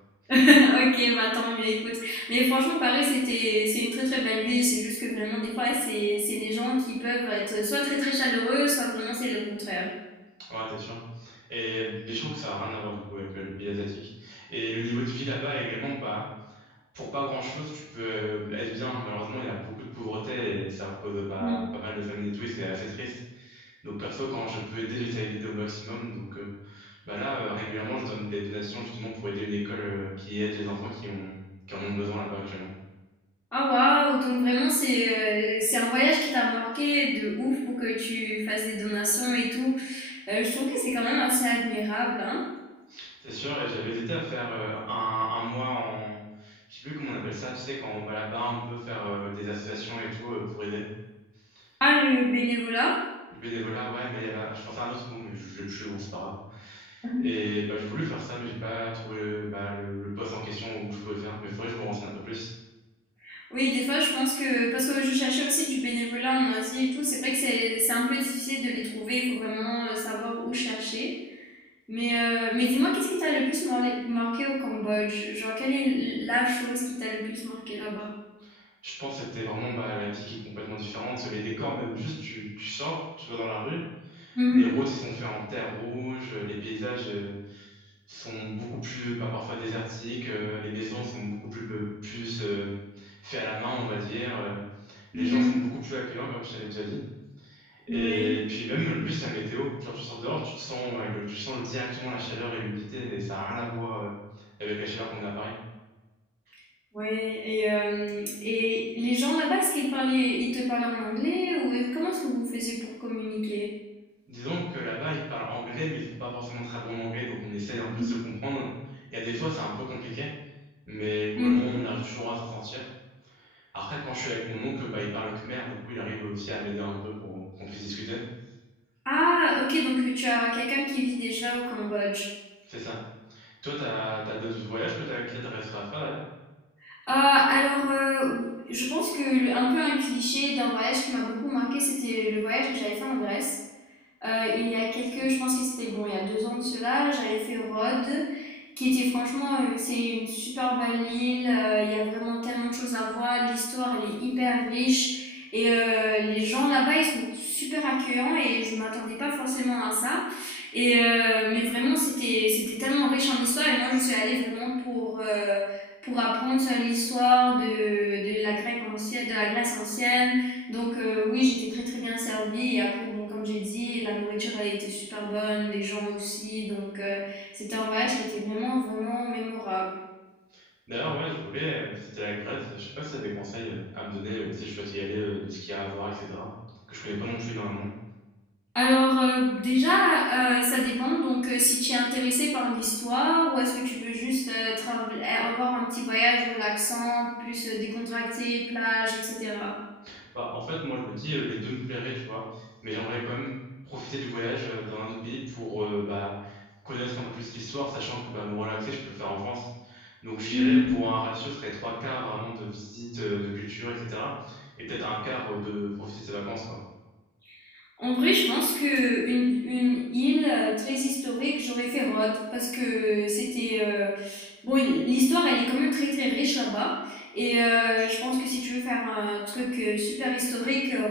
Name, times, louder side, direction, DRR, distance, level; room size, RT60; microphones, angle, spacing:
voice 1, 0.3-9.9 21.4-21.7 33.5-42.4 51.8-53.0 57.0-57.3 63.2-71.5 71.9-78.1 84.3-84.8 95.1-95.5 97.9-98.3 106.9-113.7 118.0-118.1 121.4-121.8 129.1-132.3 136.8-143.5 144.2-179.9 188.7-199.8 210.5-211.0 217.5-231.1, left 1 dB, 10° left, -9 dB, 0.6 m, -26 dB
voice 2, 10.5-16.2 16.5-31.4 31.7-32.7 42.9-50.8 51.5-51.7 53.3-62.5 78.4-83.8 84.0-97.0 97.4-104.1 104.6-105.5 114.3-120.3 120.9-122.9 123.3-128.2 132.6-133.0 133.3-136.2 180.5-186.5 186.9-187.9 200.0-203.5 203.8-216.8, equal, 40° right, -5 dB, 0.8 m, -34 dB
3.0 x 2.0 x 2.3 m, 1.1 s
head